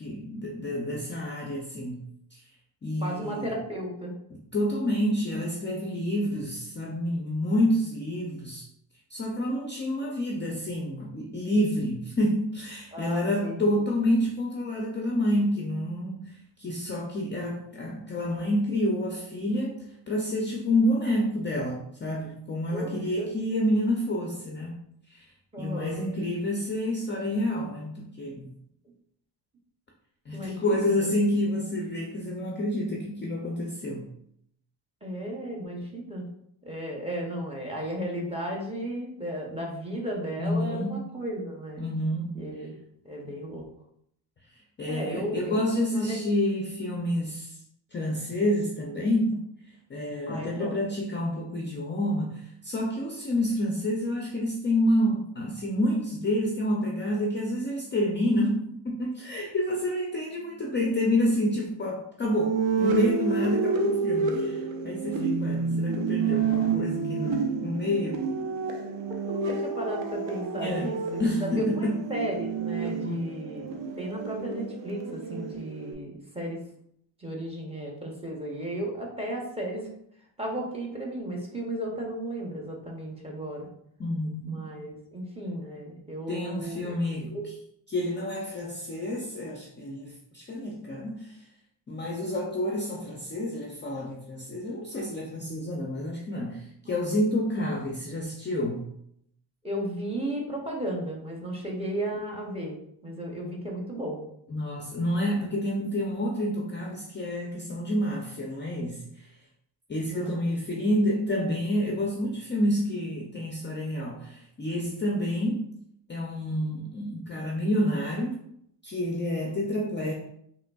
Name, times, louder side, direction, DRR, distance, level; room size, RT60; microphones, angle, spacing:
voice 1, 0.0-2.0 2.3-2.4 2.8-3.5 4.5-8.7 9.1-24.8 25.1-25.3 25.6-28.5 30.3-34.1 40.4-41.0 41.8-42.3 44.5-47.6 47.9-49.5 49.9-68.3 70.5-70.9 71.2-72.0 73.0-73.3 84.0-84.6 86.3-87.4 87.9-91.4 91.9-98.9 104.5-109.4 109.9-115.7 116.1-118.4 118.8-120.1, left 1 dB, 25° left, -1 dB, 0.3 m, -28 dB
voice 2, 3.0-4.1 12.9-13.8 22.7-23.3 25.5-26.0 30.3-31.1 35.0-36.3 36.6-41.8 42.3-42.7 43.0-43.7 44.9-45.6 45.9-46.2 50.3-50.8 69.3-73.7 74.0-76.6 77.2-79.9 80.4-83.7 84.5-87.5 96.8-96.9 99.6-102.8 103.0-104.2 110.1-110.5, right 1 dB, 15° right, -1 dB, 0.6 m, -34 dB
sound 1, 62.2-75.9, right 5 dB, 70° right, 0.7 m, -29 dB
5.0 x 3.0 x 2.2 m, 0.72 s
wide cardioid pair, 175°, 46 cm